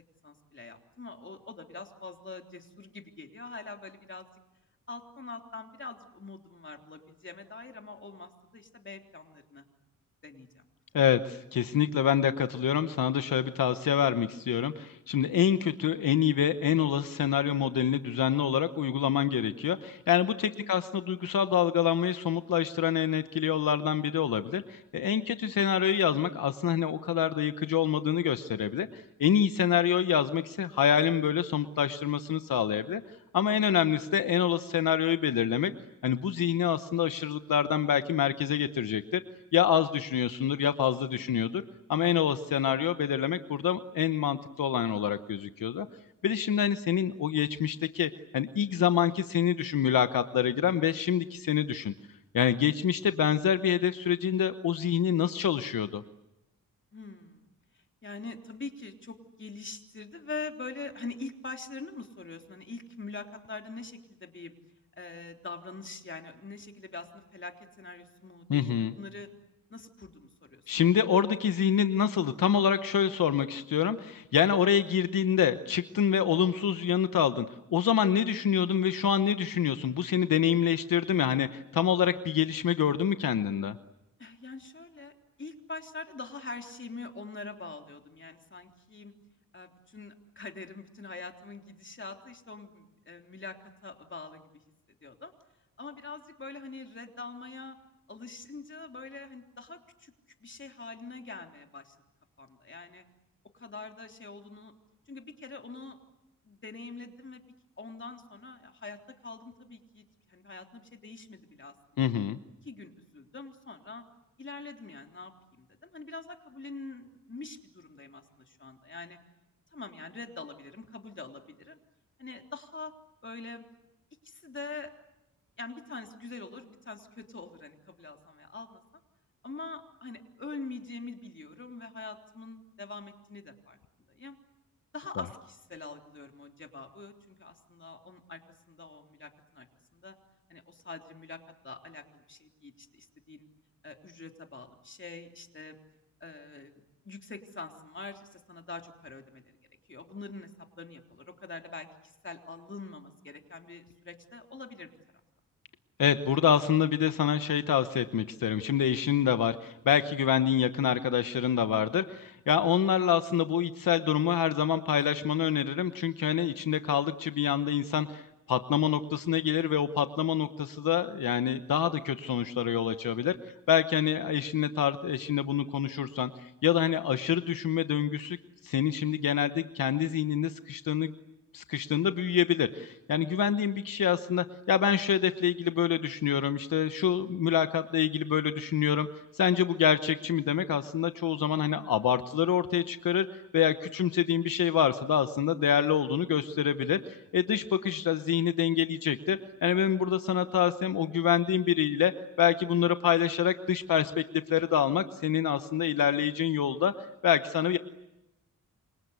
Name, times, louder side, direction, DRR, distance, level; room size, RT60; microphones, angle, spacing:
voice 1, 0.2-4.3 4.9-9.6 10.2-10.6 20.5-20.9 40.5-40.6 41.1-41.6 56.9-57.5 58.0-64.5 65.0-69.3 69.7-70.6 71.0-71.1 78.2-78.3 84.2-85.1 85.4-89.1 89.5-94.6 95.0-95.3 95.8-97.8 98.1-100.1 100.4-102.0 102.4-103.0 103.5-104.7 105.1-106.0 106.5-107.4 107.8-111.7 112.6-114.0 114.4-119.2 119.7-121.8 122.2-122.9 123.2-123.6 124.2-124.9 125.6-128.8 129.4-133.8 134.1-134.4 134.9-138.4 138.7-139.7 139.9-140.2 140.5-143.5 143.8-145.8 146.2-149.4 149.9-150.5 150.8-154.9 166.5-166.7, left 3 dB, 35° left, 4 dB, 3.5 m, -44 dB
voice 2, 10.9-33.0 33.3-35.7 36.0-39.2 39.5-41.6 41.9-45.9 46.2-51.9 52.3-56.0 68.5-68.9 70.7-77.5 77.7-83.8 112.0-112.4 156.0-168.2 168.5-173.4 173.7-178.4 178.6-181.1 181.5-189.1 189.3-204.2 204.5-207.8, left 9 dB, 80° left, 10 dB, 1.0 m, -26 dB
28.5 x 25.0 x 8.2 m, 0.92 s
cardioid pair, 80°, 33 cm